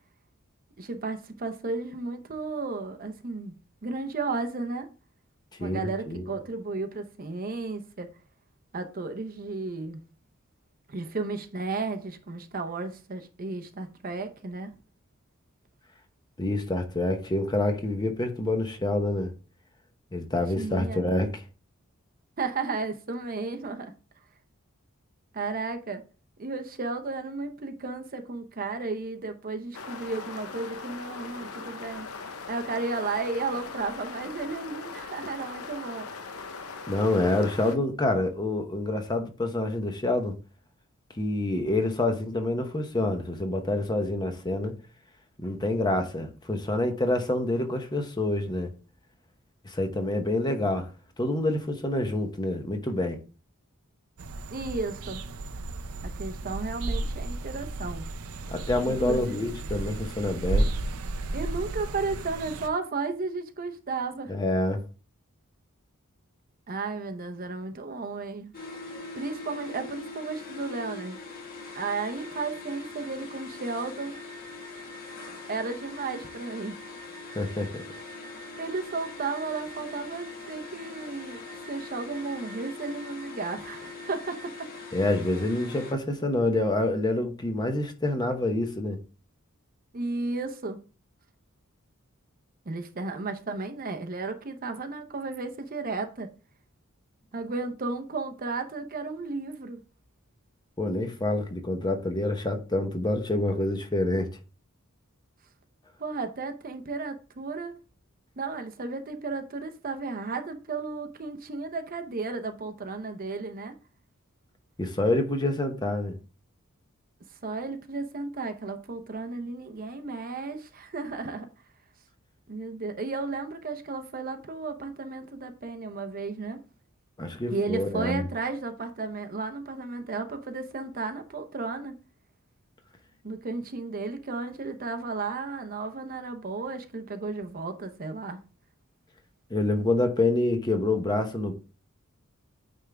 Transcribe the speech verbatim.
de participações muito, assim, grandiosa, né? Uma Sim, galera que sim. contribuiu para a ciência, atores de, de filmes nerds, como Star Wars e Star Trek, né? E Star Trek, tinha um cara que vivia perturbando o Sheldon, né? Ele tava em Star Tinha. Trek. Isso mesmo. Caraca. E o Sheldon era uma implicância com o cara e depois descobriu alguma coisa que não, não, tudo bem. Aí o cara ia lá e aloprava, mas ele era muito bom. Não, é, o Sheldon, cara, o, o engraçado do personagem do Sheldon, que ele sozinho também não funciona. Se você botar ele sozinho na cena, não tem graça. Funciona a interação dele com as pessoas, né? Isso aí também é bem legal. Todo mundo ali funciona junto, né? Muito bem. Isso. A questão realmente é a interação. Até a mãe do Alan Inclusive, Beach também funciona bem. ele nunca apareceu, né? Só a voz e a gente gostava. É, Ai, meu Deus, era muito bom, hein? Principalmente, é por isso que eu gosto do Leonard. A impaciência dele com o Sheldon era demais pra mim. Ele soltava, ela faltava dizer que se o Sheldon morresse, ele não ligava. é, às vezes ele não tinha paciência não. Ele, ele era o que mais externava isso, né? Isso. Ele externa... Mas também, né? Ele era o que estava na convivência direta. Aguentou um contrato que era um livro. Pô, nem fala que de contrato ali era chatão, toda hora tinha alguma coisa diferente. Porra, até a temperatura. Não, ele sabia a temperatura se estava errada pelo quentinho da cadeira, da poltrona dele, né? E só ele podia sentar, né? Só ele podia sentar, aquela poltrona ali, ninguém mexe. Meu Deus. E eu lembro que acho que ela foi lá pro apartamento da Penny uma vez, né? Acho que E ele foi, foi é. atrás do apartamento, lá no apartamento dela, para poder sentar na poltrona, no cantinho dele, que onde ele tava lá, a nova não era boa, acho que ele pegou de volta, sei lá. Eu lembro quando a Penny quebrou o braço no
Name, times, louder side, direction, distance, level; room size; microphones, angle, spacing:
voice 1, 0.8-3.6 3.8-4.9 5.6-8.1 8.7-10.0 10.9-14.7 20.6-21.0 22.4-23.9 25.3-26.0 26.4-32.1 32.5-36.1 54.5-55.2 56.0-58.1 58.9-59.3 61.3-64.3 66.7-68.5 69.2-71.2 71.7-74.1 75.5-76.8 78.6-81.4 81.7-84.7 89.9-90.8 92.7-96.3 97.3-99.8 106.0-107.7 108.4-113.7 117.4-121.5 122.5-126.6 127.5-131.9 133.2-138.4, right 3 dB, 40° right, 0.7 m, -33 dB
voice 2, 16.4-19.3 20.1-21.4 36.9-40.3 41.2-44.7 45.4-48.7 49.6-50.9 51.2-53.2 58.5-60.7 64.3-64.8 77.4-77.8 84.9-89.0 100.8-104.3 114.8-116.2 127.2-128.2 139.5-141.5, left 2 dB, 20° left, 0.9 m, -27 dB
sound 1, 29.7-37.8, left 4 dB, 85° left, 0.7 m, -40 dB
sound 2, 54.2-62.7, right 2 dB, 75° right, 0.6 m, -33 dB
sound 3, 68.5-85.9, left 3 dB, 45° left, 1.7 m, -42 dB
9.0 x 3.6 x 3.4 m
head